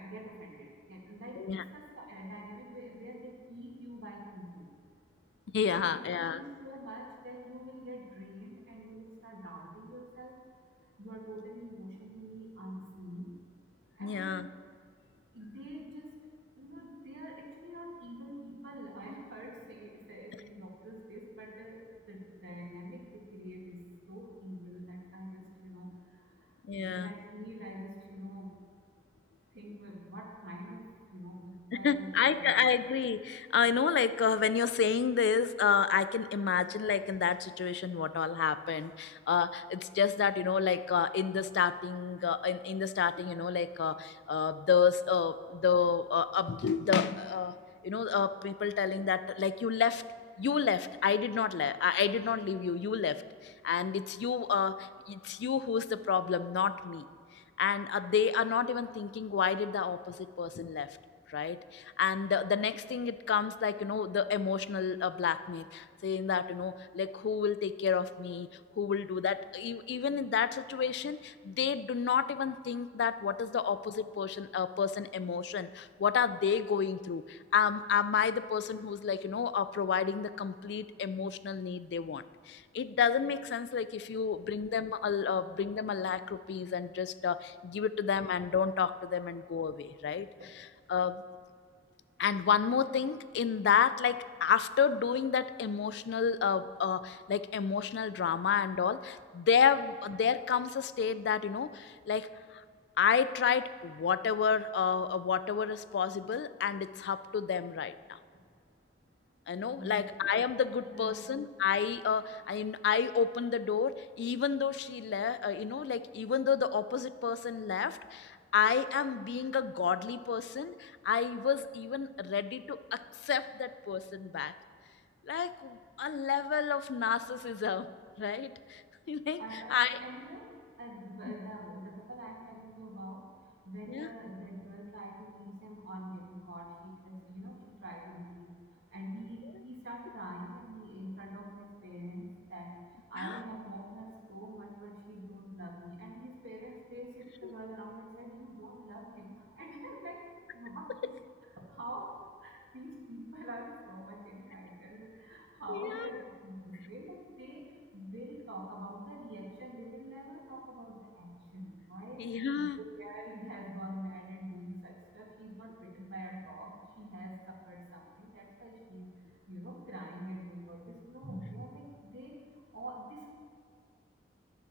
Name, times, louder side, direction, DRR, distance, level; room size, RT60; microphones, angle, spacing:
voice 1, 0.0-4.6 5.7-10.3 11.0-13.3 14.0-14.4 15.3-16.1 16.6-21.8 22.1-23.8 24.1-25.9 26.8-28.5 29.5-30.8 31.1-32.5 109.7-110.0 110.9-111.2 129.4-130.5 130.8-133.2 133.6-138.5 138.9-142.7 143.1-150.2 150.5-151.2 151.5-152.1 152.4-156.2 156.4-157.6 157.9-162.2 162.6-169.1 169.5-172.4 172.7-173.3, equal, 75° right, -2 dB, 1.9 m, -46 dB
voice 2, 5.5-6.4 14.0-14.5 26.7-27.1 31.8-47.5 47.8-50.0 50.4-57.0 57.6-61.0 61.3-68.5 68.8-90.3 90.9-91.2 92.2-102.6 103.0-108.2 109.5-124.5 125.2-127.9 128.2-128.8 129.1-129.4 129.7-130.0 133.9-134.1 143.2-143.3 147.4-147.5 155.7-156.1 162.2-162.8, left 7 dB, 70° left, 14 dB, 0.3 m, -30 dB
11.0 x 4.8 x 5.9 m, 2.1 s
head